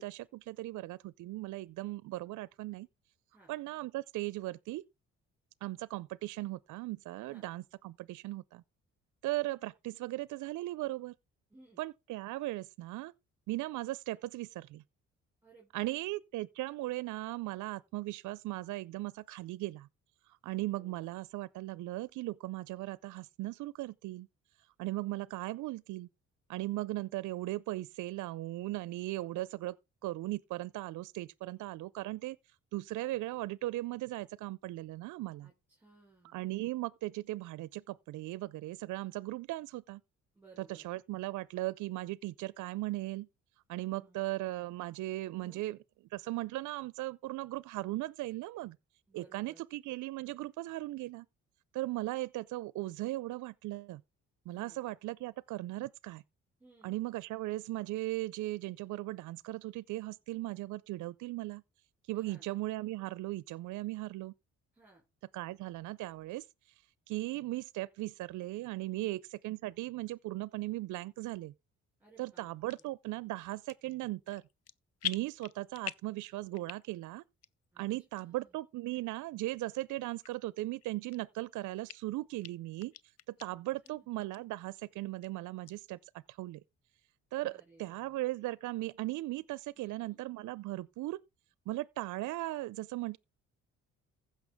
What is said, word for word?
तशा कुठल्यातरी वर्गात होती मी. मला एकदम बरोबर आठवण नाही. हां, पण ना आमचा स्टेजवरती आमचा कॉम्पिटिशन होता. आमचा हां. डान्सचा कॉम्पिटिशन होता. तर प्रॅक्टिस वगैरे तर झालेली बरोबर. हं. पण त्यावेळेस ना, मी ना माझा स्टेपच विसरली. अरे बापरे! आणि त्याच्यामुळे ना मला आत्मविश्वास माझा एकदम असा खाली गेला. आणि मग हो. मला असं वाटायला लागलं, की लोकं माझ्यावर आता हसणं सुरू करतील आणि मग मला काय बोलतील? आणि मग नंतर एवढे पैसे लावून आणि एवढं सगळं करून इथपर्यंत आलो, स्टेजपर्यंत आलो. कारण ते दुसऱ्या वेगळ्या ऑडिटोरियममध्ये जायचं काम पडलेलं ना आम्हाला. अच्छा. आणि मग त्याचे ते भाड्याचे कपडे वगैरे सगळा आमचा ग्रुप डान्स होता. तर तशा बरोबर. वेळेस मला वाटलं, की माझी टीचर काय म्हणेल? आणि मग हां. तर अ, माझे मग? म्हणजे तसं म्हटलं ना, आमचा पूर्ण ग्रुप हारूनच जाईल ना मग. एकाने बरोबर. चुकी केली म्हणजे ग्रुपच हारून गेला. तर मला हे त्याचं ओझं एवढं वाटलं. मला हां. असं वाटलं, की आता करणारच काय? हं. आणि मग अशा वेळेस माझे जे ज्यांच्याबरोबर डान्स करत होते ते हसतील माझ्यावर, चिडवतील मला, की "बघ हां, हिच्यामुळे आम्ही हारलो, हिच्यामुळे आम्ही हारलो." हां. तर काय झालं ना त्यावेळेस, की मी स्टेप विसरले आणि मी एक सेकंडसाठी म्हणजे पूर्णपणे मी ब्लँक झाले. अरे तर बापरे! ताबडतोब ना दहा सेकंड नंतर मी स्वतःचा आत्मविश्वास गोळा केला आणि अच्छा. ताबडतोब मी ना, जे जसे ते डान्स करत होते, मी त्यांची नक्कल करायला सुरू केली मी. तर ताबडतोब मला दहा सेकंडमध्ये मला माझे स्टेप्स आठवले. तर अरे वाह! त्यावेळेस जर का मी आणि मी तसं हं. केल्यानंतर मला भरपूर मला टाळ्या जसं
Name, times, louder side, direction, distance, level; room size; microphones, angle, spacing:
voice 1, 0.0-2.9 3.5-4.8 5.6-8.6 9.2-11.1 11.8-13.1 13.5-14.8 15.7-19.9 20.4-24.3 24.8-26.1 26.5-29.8 30.0-32.4 32.7-35.5 36.2-40.0 40.7-43.3 43.7-45.8 46.1-48.8 49.1-51.3 51.7-54.0 54.5-56.2 56.8-61.6 62.1-64.3 65.3-66.4 67.1-71.5 72.2-74.4 75.0-77.2 77.8-82.9 83.3-86.0 86.3-86.6 87.3-91.2 91.7-93.2, right 18 dB, 75° right, 0.5 m, -38 dB
voice 2, 11.5-11.8 15.4-15.9 20.8-21.1 35.4-36.4 40.3-40.9 43.9-44.3 45.4-45.6 49.1-49.6 54.5-54.8 56.6-56.9 62.1-62.5 64.7-65.0 68.9-69.1 72.0-72.8 77.7-77.8 78.1-78.6 83.4-84.1 87.5-88.1 89.8-90.2, right 3 dB, 5° right, 3.7 m, -61 dB
sound 1, 72.7-72.9 73.5-74.0 74.3-74.7 75.0-76.2 76.5-77.0 77.4-77.5 78.2-78.3 78.9-79.0 79.7-79.8 80.2-80.3 80.8-81.5 81.9-82.0 82.4-82.5 82.8-83.5 83.8-83.9 84.3-84.4 84.8-85.3 85.7-85.8, left 11 dB, 55° left, 0.5 m, -42 dB
15.0 x 5.6 x 3.5 m
cardioid pair, 90°, 30 cm